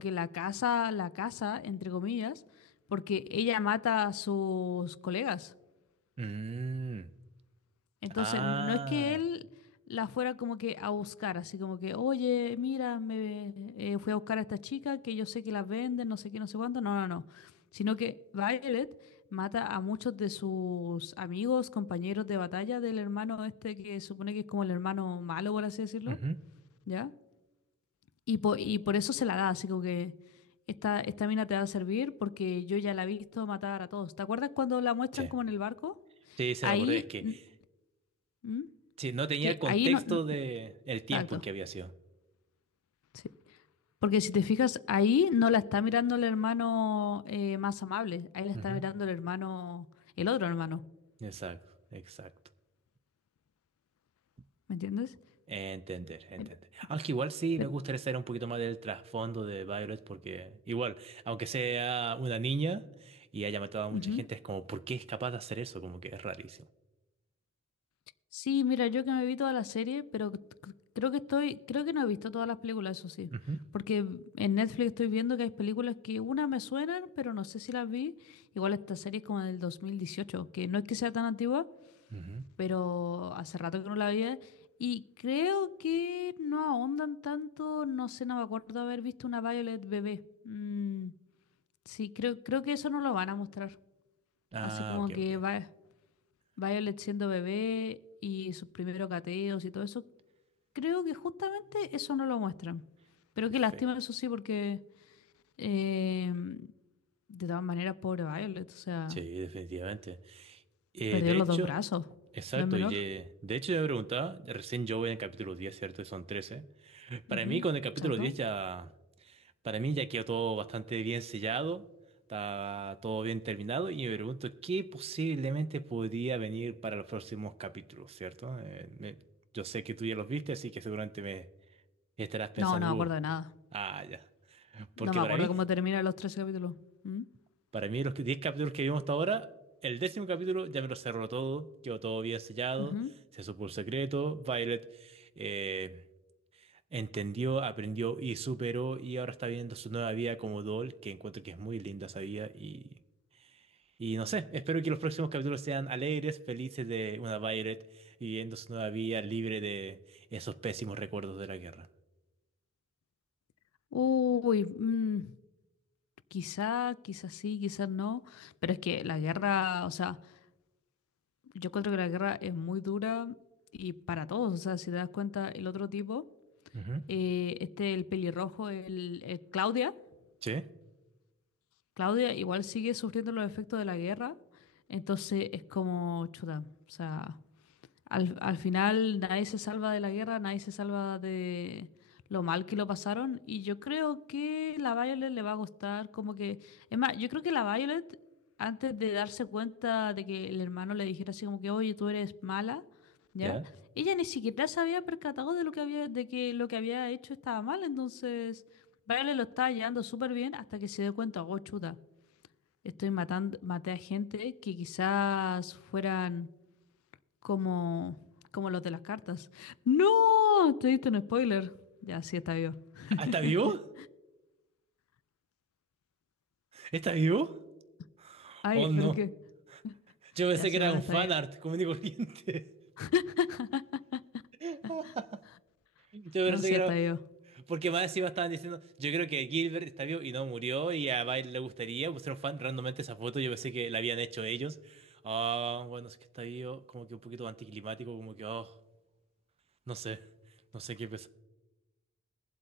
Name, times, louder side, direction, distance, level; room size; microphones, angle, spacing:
voice 1, 0.0-2.4 2.9-5.5 8.0-9.5 9.9-18.9 19.3-26.2 26.9-27.1 28.3-30.1 30.8-35.9 36.3-37.4 38.4-38.7 39.4-40.2 41.1-41.4 43.1-43.2 44.0-49.9 50.2-50.8 54.7-55.1 56.4-56.5 57.6-57.7 63.9-64.2 68.3-73.3 73.7-81.6 82.6-84.4 84.8-90.2 90.4-91.1 91.9-93.7 94.6-95.7 96.6-100.0 100.8-102.8 103.4-104.8 105.6-106.7 107.3-109.2 111.1-112.0 112.6-113.0 117.3-117.6 118.0-118.3 132.6-133.5 135.0-136.7 137.0-137.3 142.8-143.1 163.9-165.3 166.3-170.2 171.5-173.3 173.8-176.2 177.1-179.9 182.0-184.4 184.9-186.7 187.0-187.3 188.1-191.9 192.3-198.0 198.6-202.8 203.3-203.6 204.0-208.6 209.1-212.0 213.0-216.5 217.4-218.2 218.5-221.7 222.0-223.7 228.6-229.3 229.8-229.9 230.6-231.3 233.0-234.2 236.5-237.2, left 7 dB, 70° left, 0.3 m, -32 dB
voice 2, 6.2-7.1 8.1-9.2 26.1-26.4 35.2-35.3 36.4-37.2 39.0-41.9 48.5-48.8 51.2-51.6 51.9-52.3 55.5-66.6 73.3-73.6 82.1-82.4 94.5-95.2 109.1-110.6 110.9-111.7 112.3-118.9 119.3-119.4 119.6-121.8 122.3-129.2 129.5-131.4 132.2-133.1 133.7-134.2 134.5-135.5 137.7-139.5 139.8-143.0 143.3-146.0 146.9-152.8 154.0-160.0 160.3-161.9 176.7-177.0 180.4-180.7 203.4-203.6 223.2-223.8 226.7-227.5 228.2-229.1 229.7-229.8 230.4-232.6 234.6-235.4 236.1-236.9 237.7-248.7 249.9-250.2 250.7-251.3, right 4 dB, 25° right, 0.3 m, -35 dB
22.0 x 7.7 x 2.6 m
head